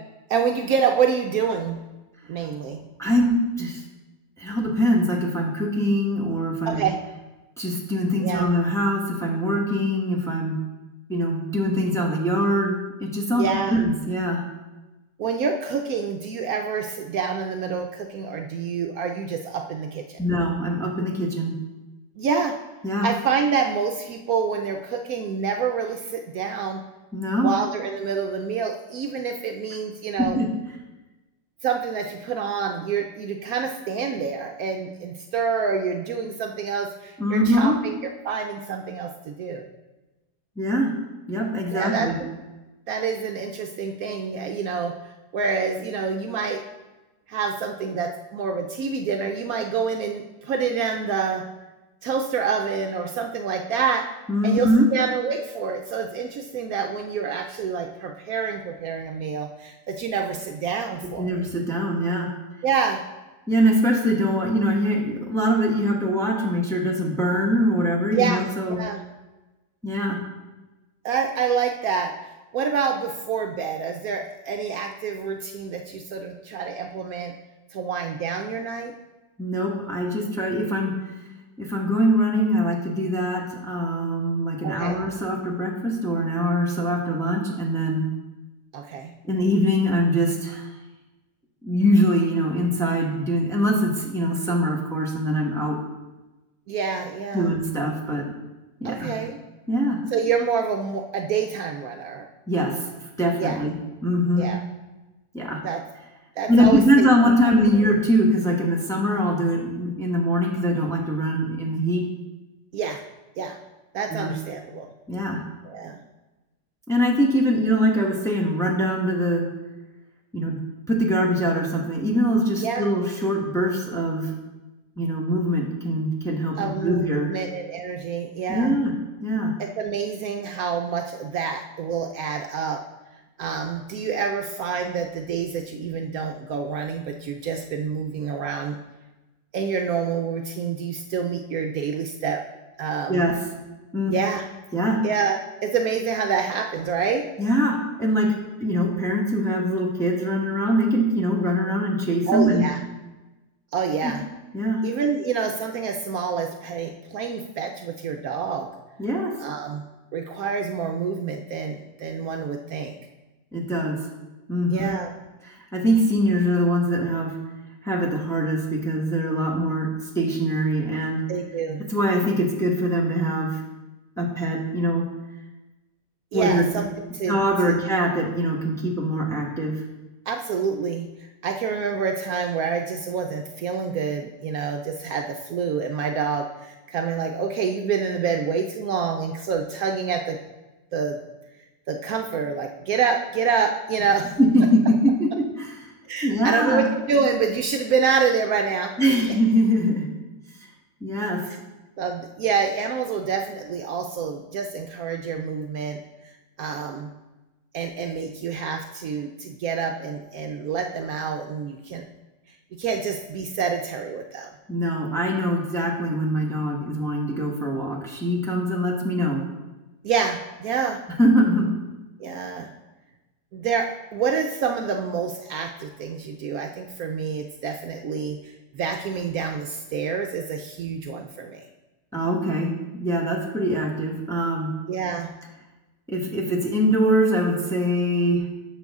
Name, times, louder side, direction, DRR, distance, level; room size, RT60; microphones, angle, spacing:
voice 1, 0.3-1.8 2.3-2.8 6.6-7.0 8.2-8.5 13.4-13.8 15.2-20.2 22.2-22.6 23.0-26.8 27.4-30.4 31.6-39.6 41.7-42.3 42.9-46.6 47.3-51.4 52.0-54.1 54.4-61.4 62.6-63.0 68.2-68.4 68.8-69.0 71.0-72.1 72.5-77.3 77.7-78.9 84.6-85.0 88.7-89.1 96.7-97.5 98.8-99.4 100.1-102.3 103.4-103.6 104.4-104.6 105.6-105.8 106.4-107.1 112.7-113.0 113.4-113.6 113.9-114.9 115.6-116.0 122.6-122.9 126.6-128.8 129.6-132.8 133.4-138.8 139.5-142.4 142.8-143.2 144.1-144.5 145.0-147.2 152.3-152.8 153.7-154.2 154.8-158.7 159.4-159.8 160.1-163.0 164.7-165.1 171.3-171.8 176.3-177.4 177.6-177.8 180.3-190.4 190.9-191.2 191.9-194.4 196.1-198.9 202.0-206.0 206.6-207.1 207.7-212.0 212.7-214.5 220.0-221.0 222.2-222.7 223.5-231.7 234.9-235.3, right 6 dB, 70° right, 4 dB, 1.0 m, -27 dB
voice 2, 3.0-3.8 4.4-6.8 7.6-10.6 11.1-14.4 20.2-21.5 22.8-23.1 27.1-27.5 30.2-30.5 37.2-37.8 40.6-40.9 41.3-42.2 54.3-54.9 61.2-62.3 63.5-68.8 69.8-70.2 79.4-80.9 81.6-88.1 89.2-90.7 91.6-95.8 97.3-98.2 98.8-99.1 99.7-100.0 102.5-102.9 103.2-103.7 104.0-104.5 105.3-105.6 106.5-112.0 114.1-114.3 115.1-115.4 116.9-119.5 120.3-120.6 120.9-124.3 125.0-127.3 128.5-128.9 129.2-129.5 143.1-143.3 143.9-144.1 144.7-145.0 147.4-148.3 148.6-152.7 154.0-154.1 154.5-154.8 159.0-159.3 163.5-164.0 164.5-164.9 165.4-167.3 167.8-169.9 170.1-171.2 171.9-173.6 174.2-175.1 176.3-176.6 177.3-179.8 194.4-195.9 196.2-196.8 199.0-200.1 201.0-201.4 214.7-219.4 221.2-221.7 232.1-232.7 233.0-234.7 236.1-238.4, equal, ahead, -2 dB, 1.0 m, -23 dB
10.0 x 6.2 x 3.6 m, 1.1 s
omnidirectional pair, 1.7 m